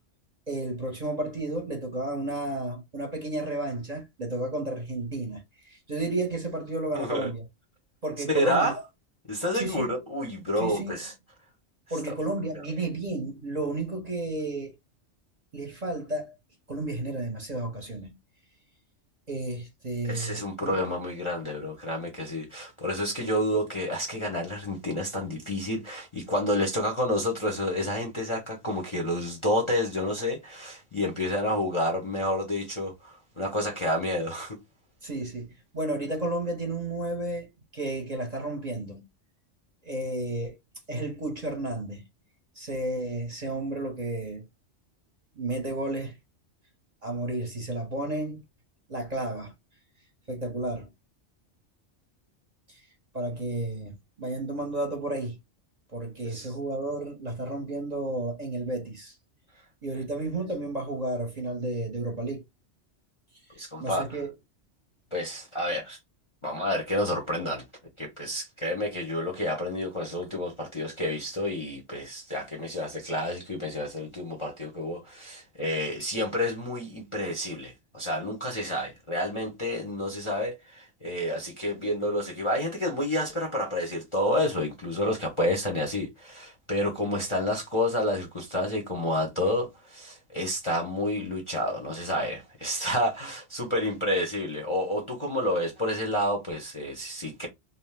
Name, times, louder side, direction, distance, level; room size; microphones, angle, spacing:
voice 1, 0.5-7.4 8.0-8.7 9.5-9.9 10.6-10.9 11.9-14.7 15.5-16.3 16.7-18.2 19.3-20.8 35.0-35.5 35.7-39.0 39.8-40.6 40.9-42.0 42.6-44.4 45.4-46.1 47.0-48.4 48.9-49.5 50.3-50.9 52.7-52.8 53.1-55.4 55.9-59.2 59.8-62.4 63.5-64.3, right 2 dB, 40° right, 0.7 m, -32 dB
voice 2, 6.9-7.3 8.3-8.8 9.3-11.1 12.5-12.6 20.1-34.6 56.2-56.5 63.6-64.2 65.1-66.0 66.4-67.6 68.0-97.5, left 1 dB, 35° left, 0.5 m, -29 dB
2.7 x 2.1 x 3.2 m
omnidirectional pair, 1.2 m